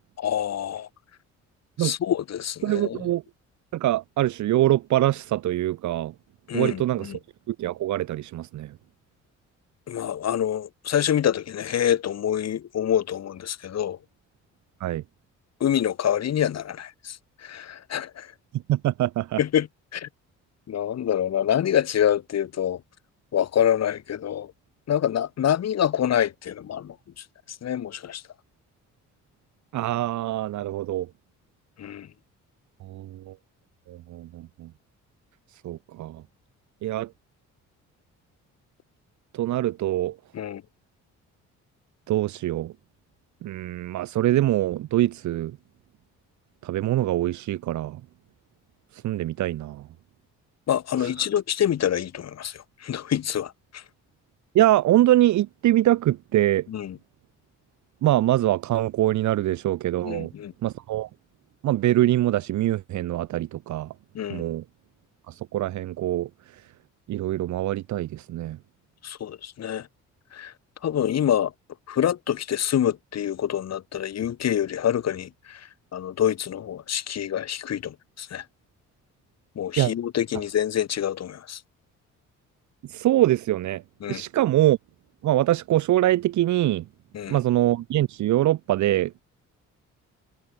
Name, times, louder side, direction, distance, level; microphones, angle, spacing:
voice 1, 0.2-0.9 1.8-3.1 6.5-7.2 9.9-14.0 15.6-18.3 19.4-20.1 20.7-22.8 23.3-24.5 24.9-27.2 27.6-28.2 31.8-32.1 40.3-40.6 50.7-53.8 56.7-57.0 60.0-60.5 64.1-64.4 69.0-69.9 70.3-70.5 70.8-71.5 71.9-78.4 79.6-81.6 84.0-84.2 87.1-87.4, left 10 dB, 60° left, 2.1 m, -26 dB
voice 2, 2.6-3.2 3.7-6.1 6.5-7.2 7.5-8.7 14.8-15.0 18.7-19.4 29.7-31.1 32.8-33.3 33.9-34.7 35.6-36.2 36.8-37.1 39.3-40.2 42.1-42.7 43.4-45.5 46.6-48.0 48.9-49.9 51.0-51.1 54.5-56.7 58.0-60.3 60.6-61.1 61.6-63.9 64.3-64.6 65.3-66.3 67.1-68.6 79.8-79.9 82.9-83.8 84.1-84.8 85.2-86.8 87.3-89.2, right 14 dB, 70° right, 0.9 m, -24 dB
cardioid pair, 90°, 30 cm